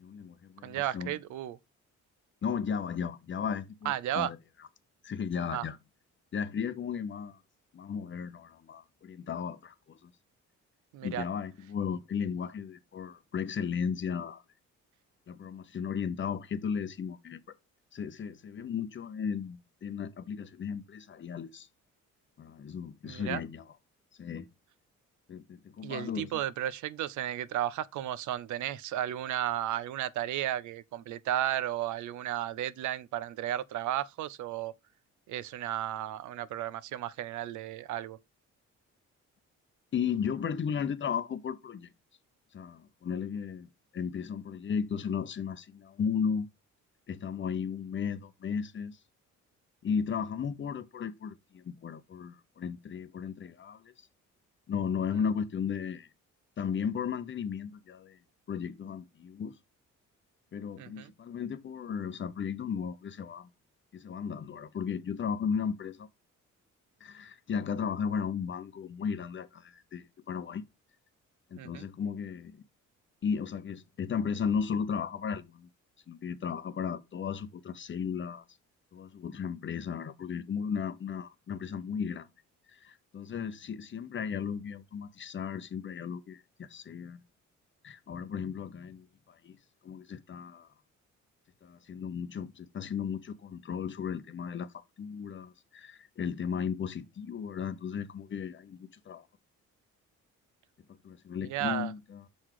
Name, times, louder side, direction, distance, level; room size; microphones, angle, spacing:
voice 1, 0.0-1.2 2.4-4.4 5.0-5.8 6.3-7.4 7.7-10.1 11.0-14.4 15.3-17.5 17.9-21.7 22.4-23.6 24.2-24.5 25.3-26.3 39.9-41.9 42.5-43.7 43.9-46.5 47.1-49.0 49.8-53.9 54.7-56.1 56.6-58.2 58.5-59.5 60.5-63.5 63.9-66.1 67.0-70.6 71.5-72.6 73.2-75.7 76.1-78.4 78.9-82.3 82.7-87.2 87.8-89.6 89.8-90.7 91.6-99.2 101.0-102.2, left 7 dB, 40° left, 0.8 m, -35 dB
voice 2, 0.6-1.6 3.8-4.3 5.5-5.7 10.9-11.2 23.0-23.4 25.8-34.7 35.3-38.2 60.8-61.1 71.6-71.9 101.4-101.9, right 12 dB, 75° right, 0.6 m, -34 dB
6.2 x 4.0 x 4.6 m
cardioid pair, 90°, 30 cm